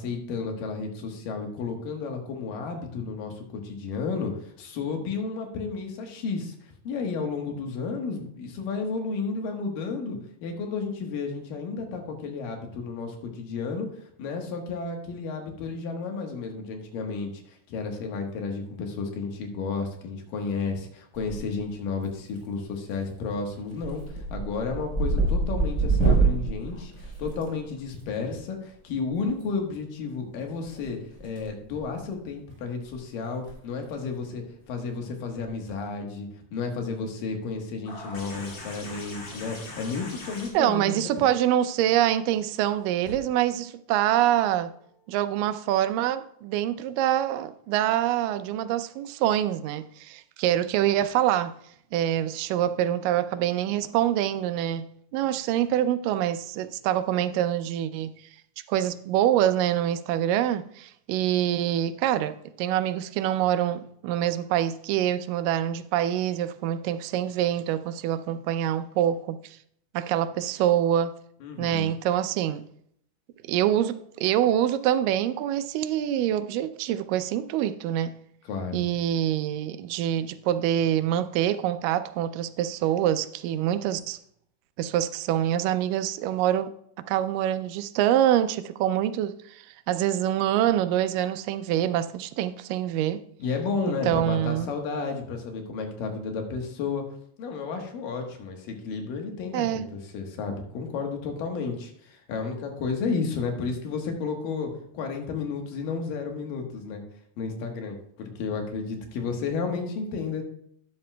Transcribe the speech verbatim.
aceitando aquela rede social e colocando ela como hábito no nosso cotidiano sob uma premissa X. E aí, ao longo dos anos, isso vai evoluindo e vai mudando. E aí, quando a gente vê, a gente ainda está com aquele hábito no nosso cotidiano, né? Só que aquele hábito ele já não é mais o mesmo de antigamente, que era, sei lá, interagir com pessoas que a gente gosta, que a gente conhece, conhecer gente nova de círculos sociais próximos. Não, agora é uma coisa totalmente assim, abrangente, totalmente dispersa, que o único objetivo é você é, doar seu tempo para a rede social, não é fazer você, fazer você fazer amizade, não é fazer você conhecer gente nova necessariamente, né? É muito, muito não, mas isso pode não ser a intenção deles, mas isso está, de alguma forma, dentro da, da, de uma das funções, né? Que era o que eu ia falar. É, você chegou a perguntar, eu acabei nem respondendo, né? Não, acho que você nem perguntou, mas você estava comentando de, de coisas boas, né, no Instagram. E, cara, eu tenho amigos que não moram no mesmo país que eu, que mudaram de país, eu fico muito tempo sem ver, então eu consigo acompanhar um pouco aquela pessoa, uhum. né? Então, assim, eu uso, eu uso também com esse objetivo, com esse intuito, né? Claro. E de, de poder manter contato com outras pessoas, que muitas pessoas que são minhas amigas, eu moro, acabo morando distante, ficou muito, às vezes um ano, dois anos sem ver, bastante tempo sem ver. E é bom, né? Então, pra matar a saudade, pra saber como é que tá a vida da pessoa. Não, eu acho ótimo, esse equilíbrio ele tem que é. acontecer, sabe? Concordo totalmente. A única coisa é isso, né? Por isso que você colocou quarenta minutos e não zero minutos, né? No Instagram. Porque eu acredito que você realmente entenda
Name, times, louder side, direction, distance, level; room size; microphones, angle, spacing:
voice 1, 0.0-13.9 14.2-41.3 71.4-71.9 78.5-78.9 93.4-97.0 97.4-107.0 107.4-110.4, left 4 dB, 90° left, 3.0 m, -32 dB
sound 1, 21.1-21.7 22.0-22.5 22.9-23.2 23.5-27.9 29.3-29.4 30.7-31.5 31.7-32.0 32.5-32.6 32.8-32.9 33.3-33.5 33.8-33.9 35.4-35.7, right 3 dB, 5° left, 3.9 m, -26 dB
sound 2, 37.8-43.1 44.5-44.6, left 2 dB, 60° left, 3.3 m, -42 dB
voice 2, 40.5-44.7 45.1-51.5 51.9-54.8 55.1-58.1 58.7-69.6 69.9-71.1 71.6-72.6 73.5-78.1 78.7-84.2 84.8-86.7 87.1-93.2 94.1-94.7 99.5-99.9, right 11 dB, 85° right, 2.2 m, -25 dB
12.0 x 9.6 x 2.2 m
omnidirectional pair, 3.8 m